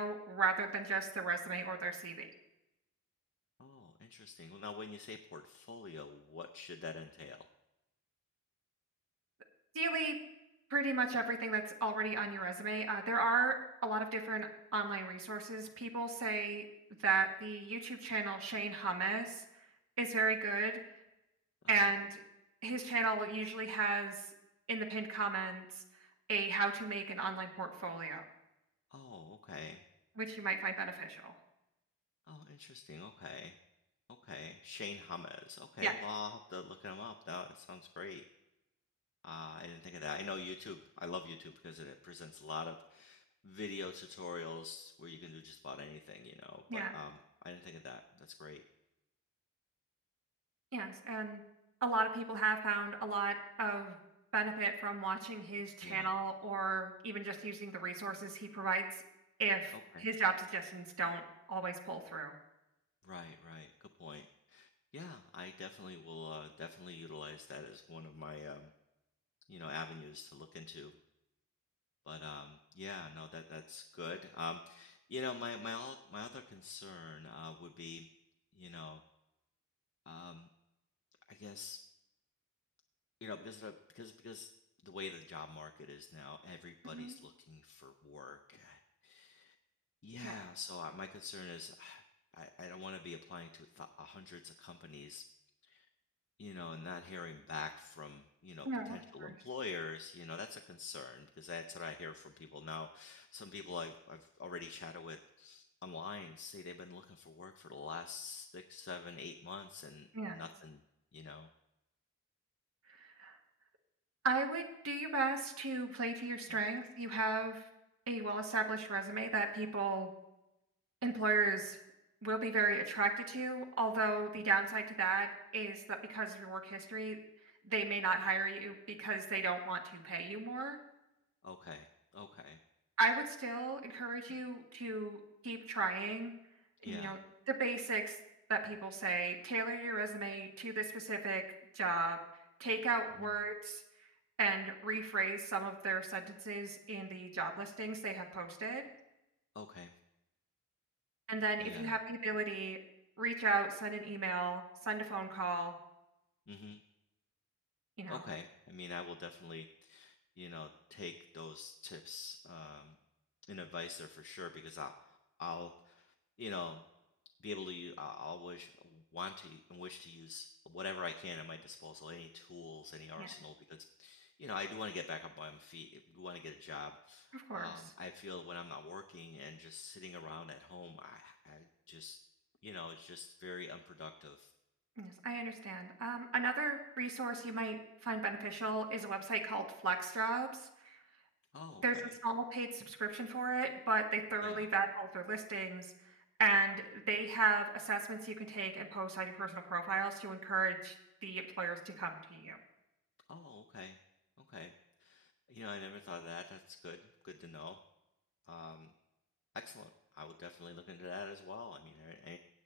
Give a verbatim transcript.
rather than just the resume or their C V. Oh, interesting. Well, now when you say portfolio, what should that entail? Ideally, pretty much everything that's already on your resume. Uh, there are a lot of different online resources. People say that the YouTube channel Shane Hummus is very good, Uh-huh. and his channel usually has in the pinned comments a how to make an online portfolio, Oh, okay. which you might find beneficial. Oh, interesting. Okay. Okay. Shane Hummus. Okay. Well, Yes. I'll have to look him up now. It sounds great. Uh, I didn't think of that. I know YouTube. I love YouTube because it presents a lot of video tutorials where you can do just about anything, you know. But Yeah. um, I didn't think of that. That's great. Yes, and a lot of people have found a lot of benefit from watching his Yeah. channel or even just using the resources he provides if Okay. his job suggestions don't always pull through. Right. Right. Good point. Yeah, I definitely will. Uh, definitely utilize that as one of my um, you know, avenues to look into. But um, yeah, no, that that's good. Um, you know, my my al- my other concern uh, would be, you know, um, I guess, you know, because of, because because the way the job market is now, everybody's Mhm. looking for work. Yeah. Yeah, so uh, my concern is, I, I don't want to be applying to th- hundreds of companies, you know, and not hearing back from, you know, No, of potential course. employers. You know, that's a concern because that's what I hear from people now. Some people I've, I've already chatted with online say they've been looking for work for the last six, seven, eight months and Yes. nothing, you know. I would do your best to play to your strengths. You have a well-established resume that people employers will be very attracted to, although the downside to that is that because of your work history, they may not hire you because they don't want to pay you more. Okay. Okay. I would still encourage you to keep trying, you Yeah. know, the basics that people say, tailor your resume to the specific job, take out Mhm. words and rephrase some of their sentences in the job listings they have posted. Okay. And then if you Yeah. have the ability, reach out, send an email, send a phone call, Mhm. you know. Okay. I mean, I will definitely, you know, take those tips um and advice there for sure because I'll I'll, you know, be able to use, I'll wish want to and wish to use whatever I can at my disposal, any tools, any Yes, arsenal, because you know I do want to get back up on my feet. I want to get a job. of Um, course. I feel when I'm not working and just sitting around at home, I I just you know it's just very unproductive. Yes, I understand. Um, another resource you might find beneficial is a website called FlexJobs. Oh, There's a okay. small paid subscription for it, but they thoroughly Yeah. vet all their listings, and they have assessments you can take and post on your personal profiles to encourage the employers to come to you. Oh, okay. Okay. You know, I never thought of that. That's good. Good to know. Um, excellent. I will definitely look into that as well. I mean, a-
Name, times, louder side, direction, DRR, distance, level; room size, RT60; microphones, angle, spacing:
voice 1, 0.0-2.3 9.7-10.2 10.7-13.5 13.8-16.7 17.0-19.4 20.0-20.8 21.7-22.2 22.6-24.1 24.7-25.8 26.3-28.2 30.2-31.3 35.8-35.9 46.7-46.9 50.7-51.4 51.8-54.0 54.3-58.9 59.4-61.2 61.5-62.3 86.9-87.2 90.2-90.4 98.6-99.3 110.1-110.4 113.2-113.3 114.2-117.6 118.1-120.1 121.0-121.8 122.2-125.8 126.1-127.2 127.6-130.8 133.0-136.3 136.9-137.2 137.5-138.2 138.5-141.4 141.7-142.2 142.6-143.8 144.4-148.8 151.3-152.8 153.2-155.7 158.0-158.2 173.2-173.3 177.3-177.7 185.0-190.6 190.8-191.0 191.8-192.0 192.2-195.9 196.4-200.9 201.2-202.6, right 3 dB, 80° right, 3 dB, 1.4 m, -35 dB
voice 2, 3.6-7.4 21.6-21.8 28.9-29.8 32.3-33.6 34.2-38.2 39.2-48.6 55.8-56.1 59.7-60.1 63.0-68.7 69.5-71.0 72.1-78.1 78.5-79.0 80.1-80.5 81.3-81.8 83.2-84.5 84.8-89.5 90.0-92.0 92.3-95.2 95.6-95.9 96.4-110.8 111.1-111.5 116.5-116.6 131.4-131.9 132.1-132.6 136.8-137.2 143.2-143.3 149.5-149.9 151.6-152.0 156.5-156.8 158.1-163.0 163.5-166.8 167.4-182.2 182.6-184.5 191.5-192.1 194.4-194.7 203.3-204.0 204.4-204.7 205.0-207.0 207.2-207.8 208.5-208.9 209.5-212.4, left 4 dB, 55° left, 6 dB, 0.5 m, -46 dB
16.0 x 8.5 x 3.3 m, 0.88 s
head